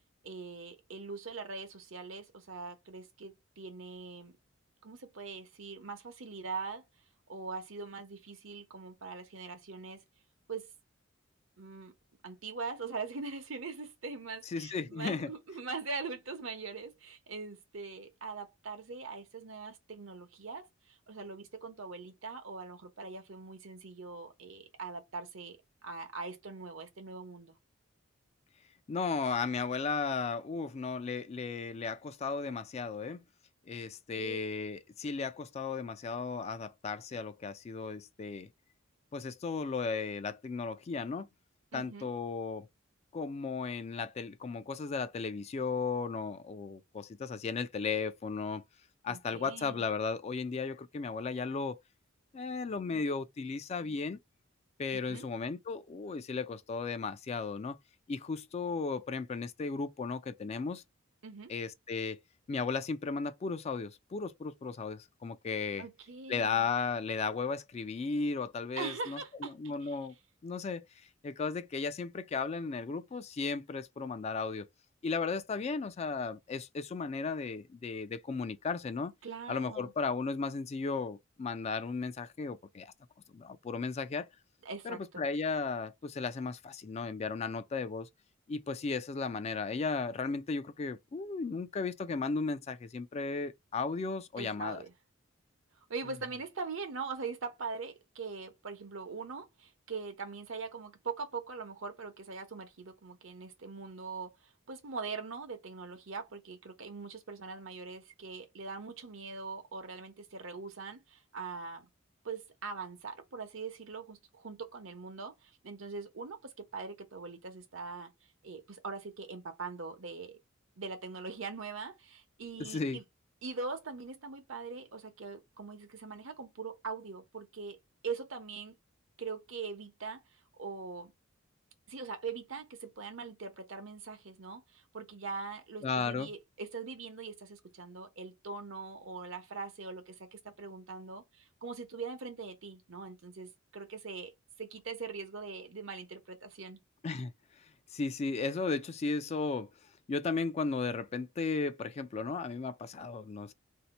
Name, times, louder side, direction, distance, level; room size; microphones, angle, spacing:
voice 1, 0.2-4.3 4.8-6.8 7.3-10.0 10.5-10.7 11.6-11.9 12.2-27.5 34.2-34.4 41.7-42.1 49.1-49.9 54.9-55.3 61.2-61.5 65.8-66.7 68.8-69.9 79.2-79.9 84.6-85.3 94.4-94.9 95.9-111.9 112.2-118.1 118.4-120.4 120.8-123.0 123.4-127.8 128.0-128.8 129.2-130.2 130.6-131.1 131.9-146.8, right 4 dB, 75° right, 0.9 m, -42 dB
voice 2, 14.5-15.3 28.9-33.2 33.7-38.5 39.1-41.3 41.7-42.7 43.1-48.6 49.0-51.8 52.3-54.2 54.8-57.8 58.1-60.8 61.5-62.2 62.5-65.8 66.3-70.1 70.4-70.9 71.2-74.7 75.0-79.1 79.5-82.9 83.3-84.3 84.8-88.1 88.5-94.8 122.6-123.0 135.8-136.3 147.0-147.3 147.9-149.7 150.1-153.5, left 4 dB, 30° left, 0.3 m, -35 dB
2.7 x 2.1 x 4.0 m
head